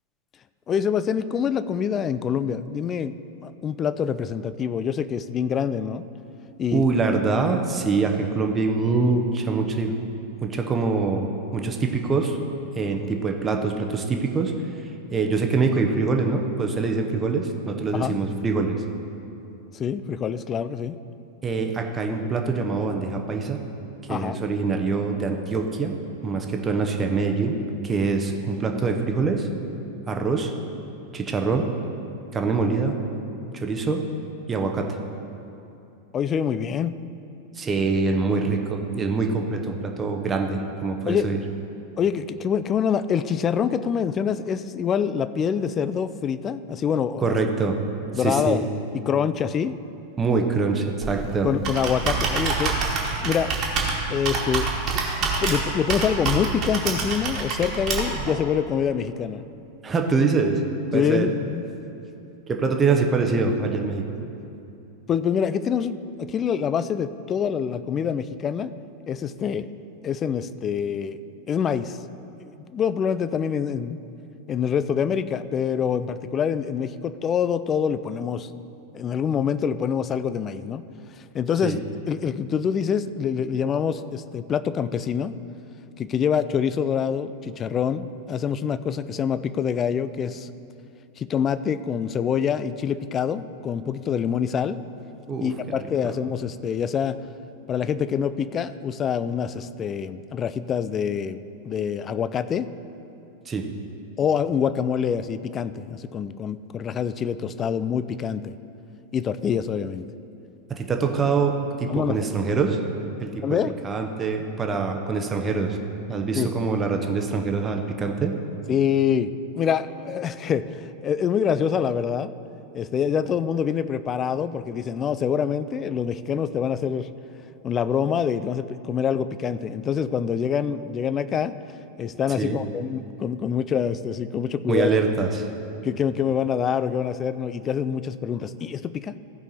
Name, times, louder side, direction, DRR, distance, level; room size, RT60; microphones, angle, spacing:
voice 1, 0.7-6.1 6.6-6.8 17.9-18.2 19.7-21.0 24.1-24.4 36.1-37.0 41.1-41.3 42.0-47.4 48.1-48.7 48.9-49.8 51.4-52.8 53.2-53.5 54.1-59.5 60.9-61.7 65.1-68.7 69.1-69.7 70.0-71.2 71.5-72.0 72.4-74.0 74.5-78.5 78.9-80.9 81.2-81.8 82.1-85.4 86.0-90.5 91.2-94.8 95.4-97.2 97.7-101.4 101.7-102.7 104.2-108.5 109.1-110.1 111.9-112.3 113.4-113.7 116.4-116.5 118.7-122.3 122.7-127.1 127.6-131.6 132.0-134.9 135.8-139.1, left 7 dB, 25° left, 14 dB, 0.3 m, -25 dB
voice 2, 6.7-10.0 10.4-12.4 12.8-14.5 15.1-18.8 21.4-23.6 24.1-25.9 26.2-27.6 27.8-29.5 30.1-30.5 31.1-31.7 32.3-33.0 33.6-34.0 34.5-35.0 37.5-41.4 47.2-47.8 48.2-48.6 50.2-51.5 59.8-60.6 60.9-61.3 62.5-64.0 81.6-81.8 95.3-95.5 96.0-96.1 103.5-103.6 110.7-112.8 113.2-113.6 113.8-115.8 116.1-118.3 132.4-132.6 134.7-135.5, right 4 dB, 20° right, 3 dB, 0.9 m, -24 dB
Computer keyboard, 51.0-58.3, right 4 dB, 35° right, 1.7 m, -27 dB
15.0 x 5.1 x 4.3 m, 2.7 s
figure-of-eight pair, 90°, 0 cm